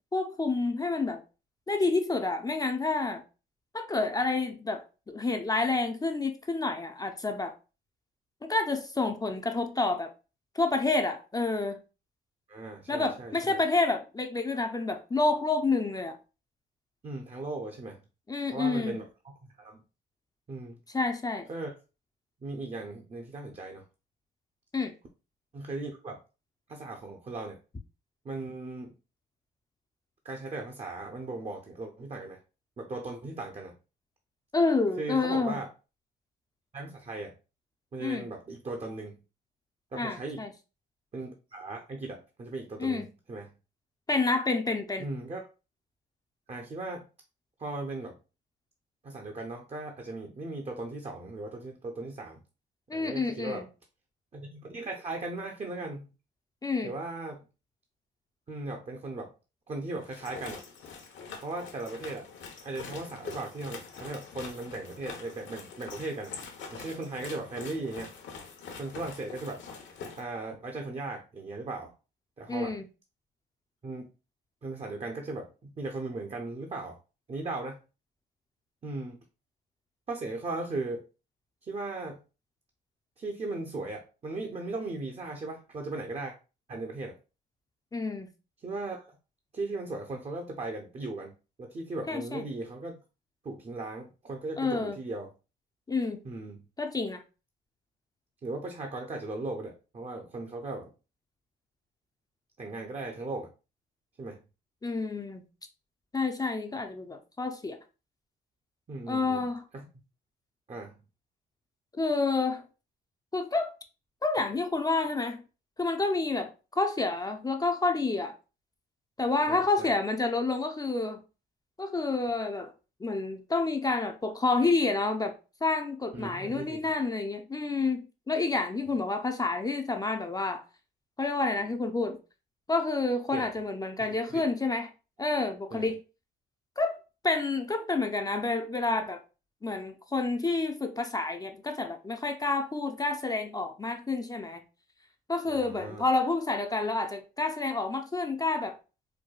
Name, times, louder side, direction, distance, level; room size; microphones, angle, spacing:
voice 1, 0.1-1.2 1.7-3.2 3.7-7.5 8.4-10.1 10.5-11.8 12.9-16.2 18.3-19.0 20.9-21.5 24.7-25.0 34.5-35.6 38.0-38.3 40.0-40.5 42.8-43.1 44.1-45.1 52.9-53.7 56.6-57.0 72.5-72.9 87.9-88.3 92.1-92.5 94.6-95.0 95.9-96.2 96.8-97.2 104.8-105.5 106.1-107.8 109.1-109.6 112.0-112.6 113.3-113.7 114.2-115.4 115.8-118.3 119.2-121.2 121.8-122.7 123.0-125.4 125.6-130.6 131.2-132.2 132.7-134.9 135.2-136.0 136.8-137.0 137.2-139.2 139.6-144.6 145.3-148.8, left 3 dB, 20° left, 0.4 m, -29 dB
voice 2, 12.5-13.6 17.0-18.0 18.5-19.3 19.6-19.8 20.5-20.8 21.5-21.7 22.4-23.8 25.5-26.2 26.7-27.6 28.2-28.9 30.2-32.4 32.8-33.7 35.0-35.7 36.7-37.3 37.9-39.2 39.9-40.5 41.1-43.5 45.0-45.4 46.5-47.1 47.6-48.1 49.0-52.4 52.9-53.7 54.3-56.1 56.8-57.4 58.5-59.3 59.7-60.6 61.4-62.3 62.6-66.3 66.7-68.2 68.8-69.6 70.1-71.9 72.4-72.8 73.8-74.1 74.6-77.0 77.3-77.8 78.8-79.2 80.1-81.0 81.6-82.2 83.2-86.3 86.7-87.2 88.6-89.2 89.5-91.3 91.6-92.9 93.4-95.3 96.2-96.6 98.4-100.9 102.6-103.5 104.2-104.4 108.9-109.5 109.7-109.8 110.7-111.0 119.5-119.9 126.1-126.9 133.3-133.5 134.1-134.4 135.7-135.9 145.5-146.0, right 2 dB, 30° right, 0.6 m, -37 dB
sound 1, 60.0-70.2, left 5 dB, 70° left, 0.9 m, -44 dB
4.6 x 2.2 x 2.2 m
cardioid pair, 90°, 20 cm